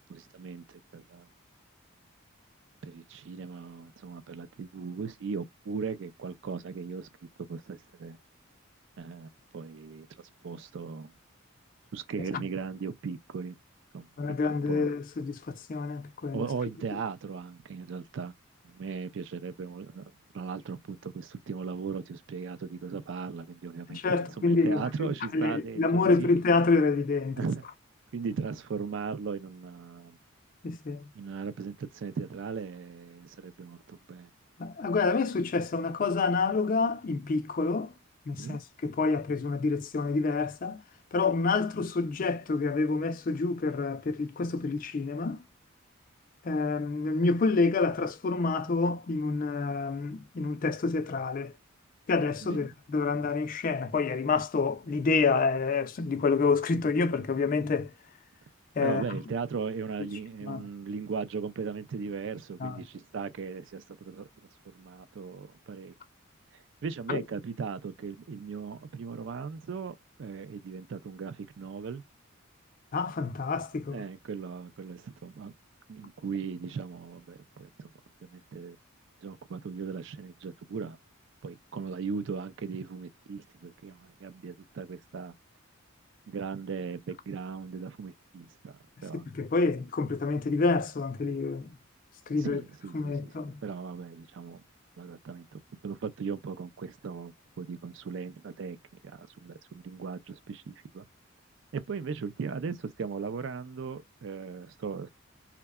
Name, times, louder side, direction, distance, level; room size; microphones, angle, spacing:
voice 1, 0.1-1.3 2.8-7.1 7.5-8.2 9.0-10.1 10.4-11.1 11.9-13.5 13.9-14.9 16.3-18.3 18.6-20.0 20.3-26.3 27.4-27.6 28.1-30.2 31.1-34.3 38.3-38.6 52.4-52.7 58.8-64.3 64.7-65.9 66.5-72.0 73.9-75.5 75.9-77.9 78.2-78.8 79.2-81.0 81.4-85.3 86.3-89.3 92.4-93.4 93.6-94.6 95.0-98.8 99.0-101.0 101.7-105.1, right 5 dB, 60° right, 0.3 m, -38 dB
voice 2, 14.2-16.4 23.9-27.4 30.6-31.0 34.6-37.9 38.3-40.8 41.1-45.4 46.4-51.5 52.1-57.9 58.8-59.0 60.5-60.6 62.6-62.8 67.1-67.2 72.9-74.0 89.1-91.7 92.3-92.6 92.9-93.6, left 4 dB, 40° left, 0.3 m, -28 dB
2.6 x 2.1 x 2.2 m
head